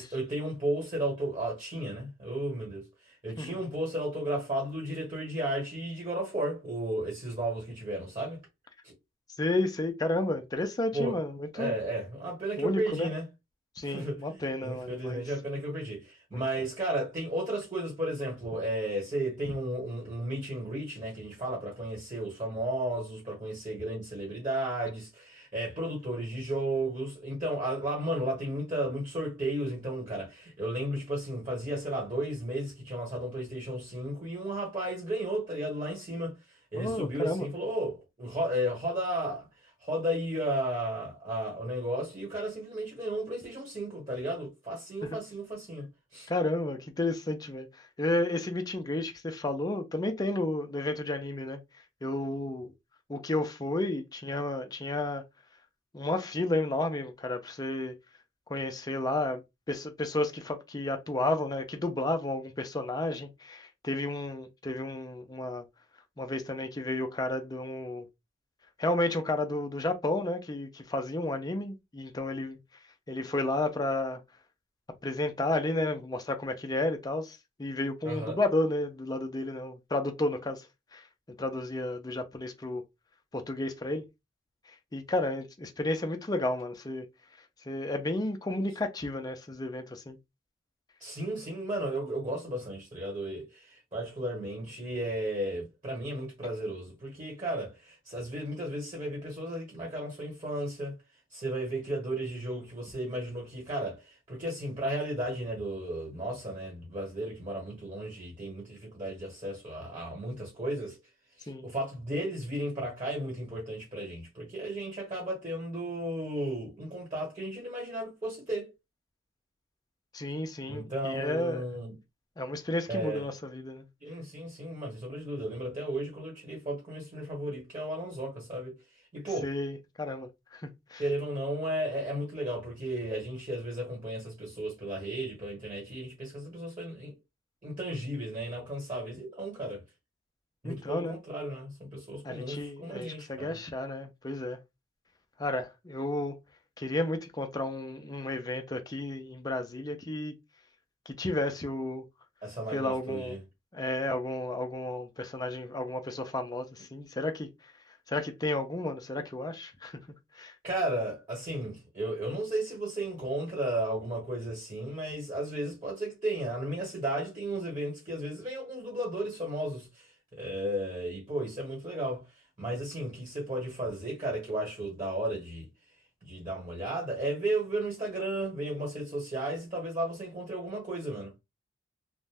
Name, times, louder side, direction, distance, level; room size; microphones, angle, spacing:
voice 1, 0.0-8.4 8.8-8.9 10.9-11.2 11.5-13.2 13.8-36.4 36.7-39.5 39.8-46.3 78.0-78.4 91.0-101.0 101.3-111.0 111.4-118.7 120.7-122.0 122.9-123.3 124.0-128.7 129.1-129.5 131.0-137.1 137.6-139.8 140.6-143.5 152.4-153.4 160.6-170.1 170.3-172.2 172.6-175.7 176.2-181.3, right 1 dB, 25° right, 1.2 m, -34 dB
voice 2, 9.4-11.8 12.6-13.1 13.8-15.2 16.3-16.4 36.7-37.5 45.0-45.2 46.3-51.6 52.0-52.7 53.1-55.2 55.9-58.0 58.5-59.4 59.7-65.6 66.2-68.1 68.8-72.6 73.1-74.2 75.0-80.7 80.9-81.0 81.4-82.8 83.3-84.1 84.9-87.1 87.7-90.2 111.5-111.7 120.1-121.6 122.4-123.9 129.4-131.0 140.6-141.2 142.2-144.6 145.4-146.4 146.8-150.4 151.1-152.0 152.7-153.3 153.7-157.5 158.1-160.0 160.3-160.6, left 2 dB, 20° left, 0.4 m, -32 dB
2.5 x 2.1 x 3.3 m
head